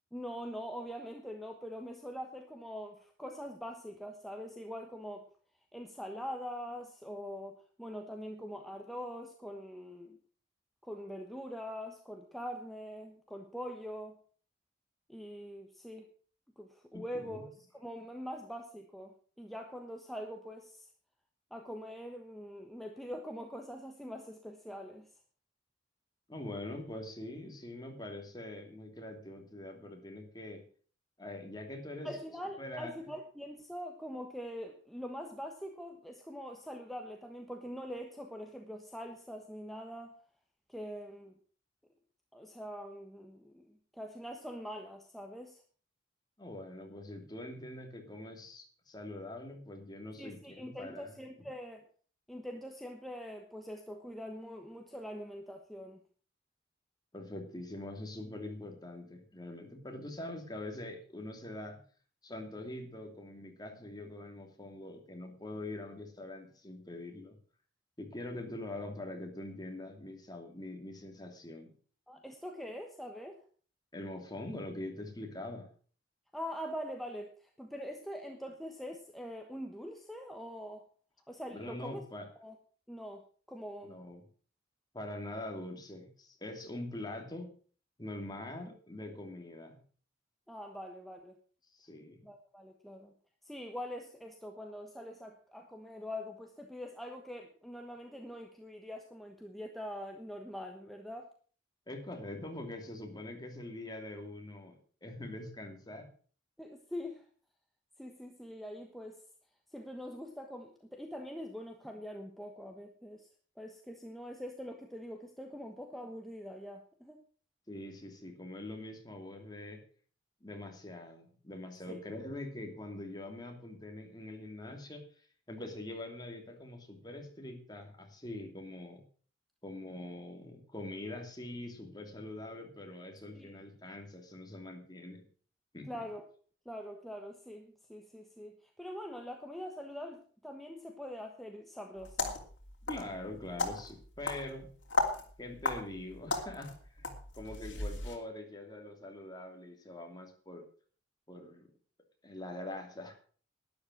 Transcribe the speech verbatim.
No, no, obviamente no, pero me suelo hacer como cosas básicas, ¿sabes? Igual como ensaladas o, bueno, también como arroz con, con verduras, con carne, con pollo y sí, uf, Ujú. huevos, como m- más básico. Y ya cuando salgo pues a comer, mm, me pido como cosas así más especiales. Ah, bueno, pues sí, sí me parece muy creativo tu idea, pero tienes que, eh, ya que tú Al eres final, súper... al a- final pienso como que lo más básico es como saludable también, porque no le echo, por ejemplo, salsas ni nada que, o sea, que al final son malas, ¿sabes? Ah, bueno, pues si tú entiendes que comes saludable, pues yo no Sí, soy sí, quien intento para... siempre, intento siempre, pues esto, cuidar mu- mucho la alimentación. Perfectísimo, eso es súper importante, realmente. Pero tú sabes que a veces uno se da su antojito, como en mi caso yo con el mofongo, que no puedo ir a un restaurante sin pedirlo. Yo quiero que tú lo hagas para que tú entiendas mi, sab- mi, mi sensación. Ah, ¿esto qué es? A ver. El mofongo, lo que yo te explicaba. Ah, ah, vale, vale. P- Pero esto entonces es eh, un dulce o, o sea, No, no, ¿lo comes no, pa- como, no, como... no, para nada dulce. Es un plato normal de comida. Ah, vale, vale, Sí. vale, vale, claro. Sí, igual es esto, cuando sales a, a comer o algo, pues te pides algo que normalmente no incluirías como en tu dieta normal, ¿verdad? Es correcto porque se supone que es el día de uno descansar. Sí, sí, sí, sí, y ahí pues siempre nos gusta, com- y también es bueno cambiar un poco a veces, pues que si no es esto lo que te digo, que estoy como un poco aburrida ya. Sí, sí, sí, comer lo mismo aburre demasiado, demasiado. Sí, Créeme que cuando yo me apunté en, en el gimnasio, empecé a llevar una dieta como súper estricta, así como, como comida así, súper saludable, pero eso al sí. final cansa, eso no se mantiene. Claro, claro, claro, sí, sí, sí, sí. Pero bueno, la comida saludable también se puede hacer sabrosa. Claro, claro, sí, pero, ¿qué te digo? Como que el cuerpo rechaza lo saludable y se va más por, por la grasa.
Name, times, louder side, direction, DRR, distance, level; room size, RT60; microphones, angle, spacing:
voice 1, 0.1-5.3 5.7-10.2 10.8-14.2 15.1-16.1 16.6-20.9 21.5-25.1 32.0-40.2 40.7-41.3 42.3-45.6 50.2-51.8 52.3-56.0 72.1-73.4 76.3-80.8 81.3-82.0 82.4-82.6 82.9-84.0 90.5-91.3 92.2-93.1 93.4-101.3 106.6-107.2 108.0-109.2 109.7-113.3 113.6-117.2 121.9-122.0 133.3-133.5 135.9-136.2 136.6-142.4, equal, ahead, 2 dB, 1.2 m, -43 dB
voice 2, 16.9-17.5 26.3-30.6 31.2-32.1 32.6-32.9 46.4-51.2 57.1-61.8 62.2-67.4 68.0-71.7 73.9-75.7 81.5-82.3 83.8-84.2 84.9-87.5 88.0-89.8 91.8-92.2 101.9-106.1 117.7-119.8 120.4-125.0 125.5-129.0 129.6-135.2 135.7-135.9 142.8-144.7 145.4-150.6 151.3-151.7 152.2-153.1, left 1 dB, 20° left, 3 dB, 2.6 m, -44 dB
sound 1, 142.0-148.2, left 2 dB, 75° left, 3.1 m, -36 dB
12.0 x 10.5 x 6.1 m, 0.43 s
head